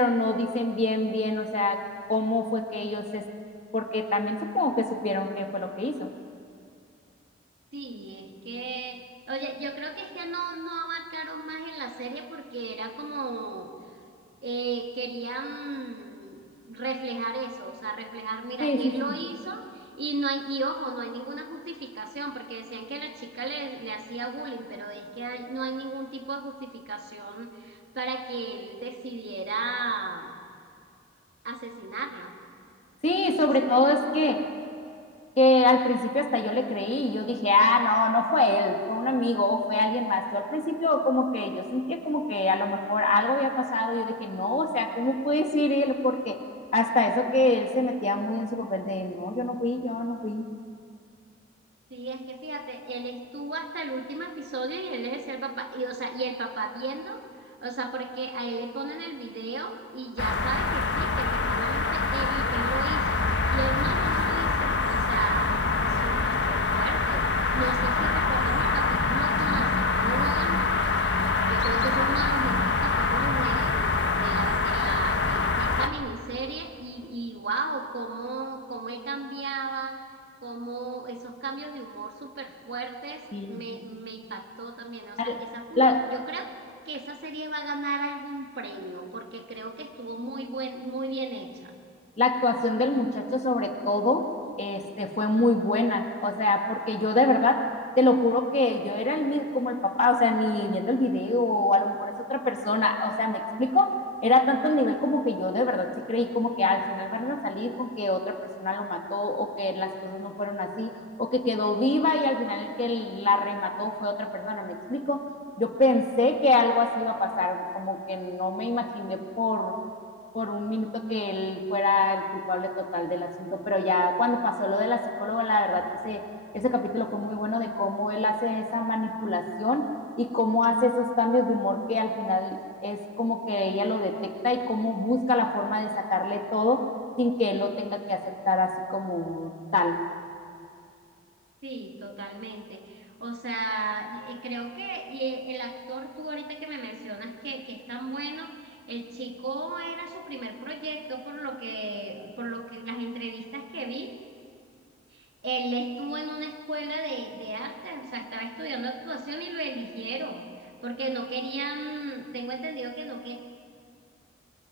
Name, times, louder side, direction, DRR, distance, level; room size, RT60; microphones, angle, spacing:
voice 1, 0.0-1.8 2.1-3.2 3.7-6.1 18.6-18.9 33.0-34.4 35.4-46.4 46.7-50.4 71.9-72.1 83.3-83.6 85.2-85.4 85.8-86.0 92.2-94.2 94.6-97.6 98.0-103.9 104.2-110.9 111.2-115.2 115.6-119.7 120.3-126.2 126.5-129.9 130.2-132.6 132.8-136.8 137.2-138.2 138.5-140.0, left 2 dB, 40° left, 4 dB, 1.8 m, -25 dB
voice 2, 7.7-9.0 9.3-13.7 14.4-16.4 16.7-30.3 31.4-32.3 33.2-34.0 51.9-65.7 65.9-67.3 67.5-70.7 71.4-80.0 80.4-86.5 86.9-91.7 94.4-94.6 141.6-154.2 155.1-160.5 160.8-163.4, right 3 dB, 65° right, 4 dB, 2.2 m, -34 dB
sound 1, 60.2-75.9, left 4 dB, 80° left, 1.3 m, -25 dB
26.0 x 24.5 x 6.0 m, 2.3 s
head